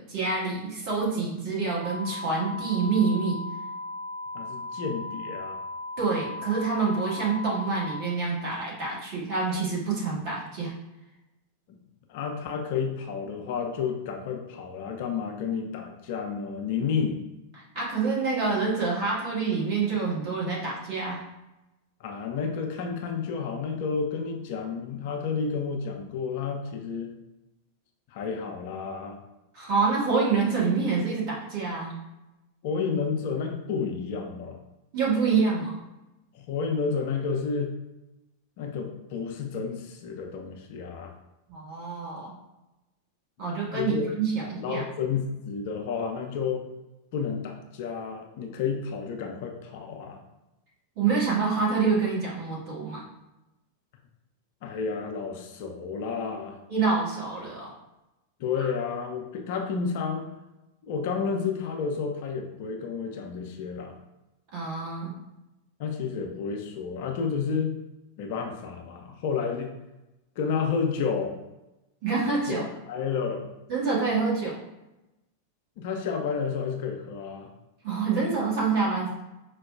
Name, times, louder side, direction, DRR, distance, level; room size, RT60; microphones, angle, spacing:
voice 1, 0.0-3.5 6.0-10.7 17.7-21.2 29.5-31.9 34.9-35.8 41.5-42.3 43.4-44.8 51.0-53.0 56.7-57.7 58.6-58.7 64.5-65.2 72.0-72.6 73.7-74.6 77.8-79.2, right 4 dB, 45° right, -5 dB, 1.3 m, -27 dB
sound 1, 1.8-8.0, left 2 dB, 80° right, 0.3 m, -37 dB
voice 2, 4.3-5.6 11.7-11.8 12.1-17.2 22.0-27.2 28.1-29.2 32.6-34.6 36.3-37.7 38.6-41.1 43.7-44.1 44.4-46.6 47.1-50.2 54.6-56.6 58.4-60.3 60.8-64.0 65.8-67.8 68.2-69.7 70.4-71.4 72.5-73.5 75.8-77.5, left 5 dB, 50° left, 3 dB, 0.4 m, -31 dB
4.6 x 2.1 x 2.3 m, 0.98 s
figure-of-eight pair, 90°, 0 cm